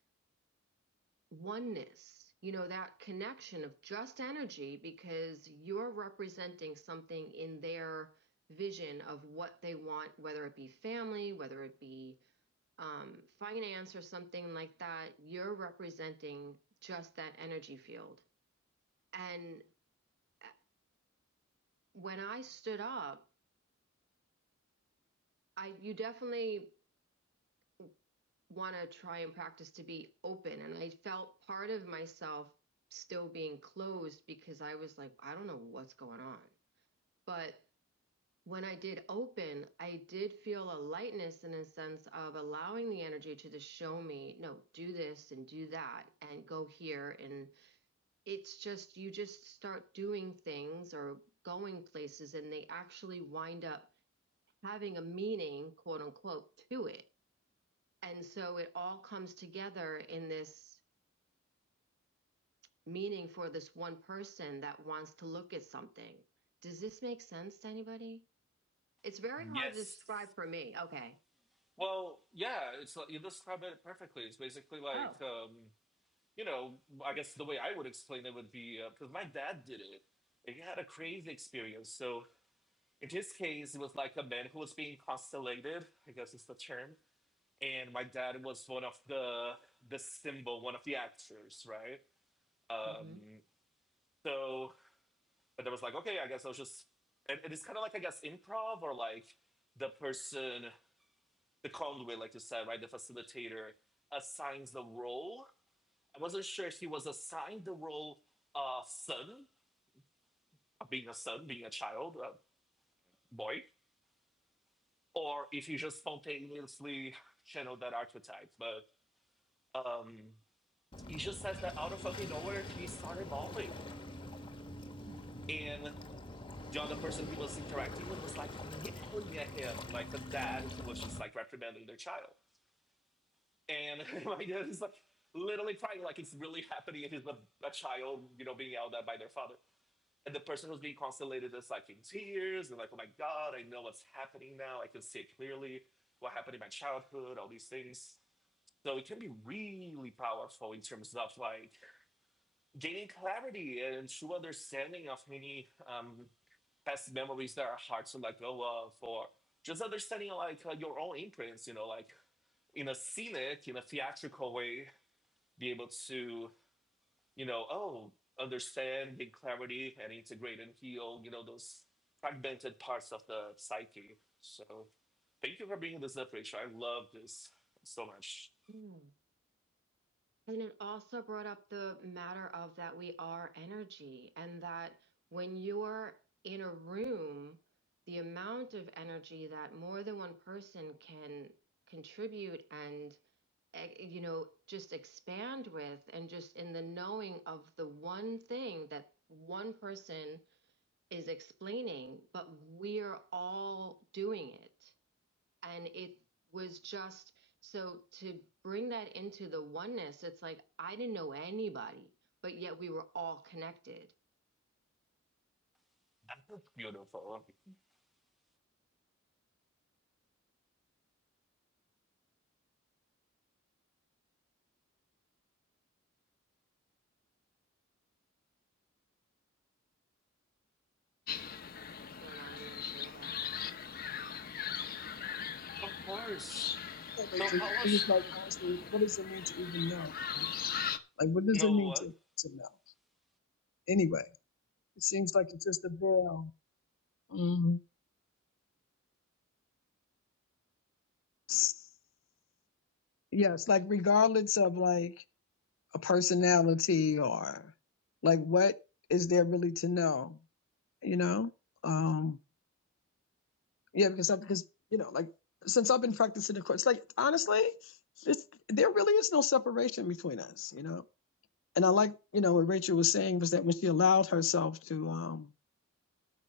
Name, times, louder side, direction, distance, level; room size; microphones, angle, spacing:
voice 1, 1.3-8.1 8.5-12.2 12.8-18.2 19.1-19.6 20.4-20.5 21.9-23.2 25.6-26.7 27.8-27.9 28.5-32.5 32.9-36.5 37.3-37.6 38.5-47.8 48.3-53.9 54.6-57.0 58.0-60.8 62.9-66.2 66.6-68.2 69.0-71.2 74.9-75.2 92.8-93.2 125.1-125.3 178.7-179.1 180.5-185.0 185.3-186.2 186.4-187.6 188.1-191.5 191.9-193.2 193.7-200.4 201.1-204.9 205.6-206.2 206.5-212.1 212.4-214.1 232.2-233.4, right 3 dB, 55° right, 1.0 m, -43 dB
voice 2, 69.4-69.7 71.8-75.7 76.4-80.0 80.4-82.3 83.0-87.0 87.6-92.0 92.7-93.4 94.2-94.9 95.6-96.8 97.3-99.3 99.8-100.8 101.6-103.7 104.1-105.5 106.1-108.2 108.5-109.5 110.8-112.4 113.3-113.7 115.1-118.8 119.7-120.4 121.1-123.8 125.5-126.0 126.7-132.3 133.7-135.0 135.3-139.6 140.3-145.8 146.2-148.2 148.8-152.0 152.7-156.3 156.9-159.3 159.6-162.2 162.7-165.0 165.6-166.5 167.4-168.1 168.4-171.8 172.2-174.1 174.4-174.9 175.4-177.5 177.8-178.5 216.3-217.8 235.8-236.7 237.4-238.0 240.2-240.3 241.5-242.1, equal, ahead, 0.7 m, -43 dB
Waves surf, 120.9-131.2, left 1 dB, 25° left, 1.1 m, -45 dB
sound 1, 231.3-241.0, left 8 dB, 45° left, 0.9 m, -39 dB
voice 3, 237.8-240.5 241.2-242.1 242.4-242.7 243.9-244.3 245.0-246.5 247.3-247.8 251.5-251.7 253.3-255.1 255.9-257.7 258.2-258.8 259.1-260.4 261.0-261.5 261.8-262.4 263.9-264.6 264.9-265.3 265.6-267.7 268.2-268.4 268.7-271.0 271.8-275.5, left 5 dB, 75° left, 0.5 m, -29 dB
13.0 x 5.4 x 6.5 m
head